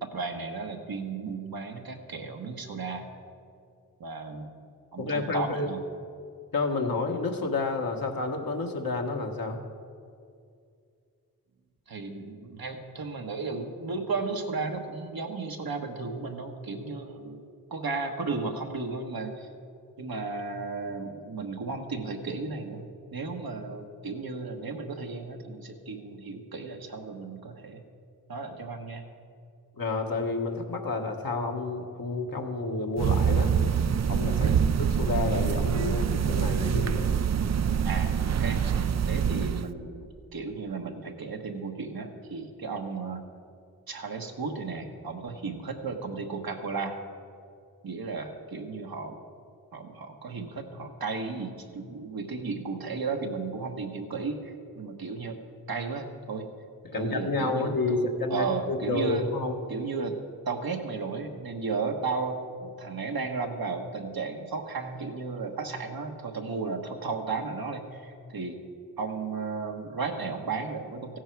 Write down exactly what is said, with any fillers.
tập đoàn này đó là chuyên buôn bán các kẹo nước soda, và ông Ok, thử khoan tóm lại khoan. luôn. Cho mình hỏi nước soda là sao ta? Nước có nước soda nó là sao? Thì theo theo mình nghĩ là nước đó, nước soda nó cũng giống như soda bình thường của mình thôi, kiểu như có ga có đường hoặc không đường thôi, mà nhưng mà mình cũng không tìm hiểu kỹ cái này nữa. Nếu mà kiểu như là nếu mình có thời gian đó thì mình sẽ tìm hiểu kỹ lại sau, rồi mình có thể nói lại cho Văn nha. À, tại vì mình thắc mắc là tại sao ông ông cái ông người mua lại đó, ông lại sản xuất nước soda là vì ông muốn biết cái này cái kia. À, ok, thế thì mình kiểu như là mình phải kể thêm câu chuyện đó. Thì cái ông ờ, Charles Wood này nè, ông có hiềm khích với công ty Coca-Cola, nghĩa là kiểu như họ họ họ có hiềm khích, họ cay cái gì, vì cái gì cụ thể vậy đó thì mình cũng không tìm hiểu kỹ, nhưng mà kiểu như cay quá thôi, Cạnh tranh tôi kiểu nhau á, như tôi, vì cạnh tranh ai có ờ, thị kiểu trường như đúng không? kiểu như là tao ghét mày rồi ấy, nên giờ tao, thằng này đang lâm vào tình trạng khó khăn kiểu như là phá sản đó, thôi tao mua là tao thâu tóm là nó này. Thì ông uh, Wright này ông bán lại với công ty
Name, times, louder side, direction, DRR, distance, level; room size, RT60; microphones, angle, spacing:
voice 1, 0.0-3.1 4.0-4.5 4.9-5.8 11.9-17.4 17.7-19.5 20.0-22.8 23.1-27.8 28.3-29.0 37.8-43.2 43.9-47.0 47.8-49.2 49.7-55.4 55.7-56.5 56.9-59.3 59.7-60.2 60.4-68.6 69.0-71.2, right 4 dB, 75° right, 3 dB, 1.3 m, -34 dB
voice 2, 5.0-5.7 6.5-9.6 29.8-33.5 34.1-37.2 56.8-59.5, left 3 dB, 70° left, 2 dB, 1.5 m, -30 dB
sound 1, 33.0-39.7, right 7 dB, 50° right, 0.5 m, -25 dB
15.5 x 11.0 x 4.6 m, 2.4 s
cardioid pair, 45°, 37 cm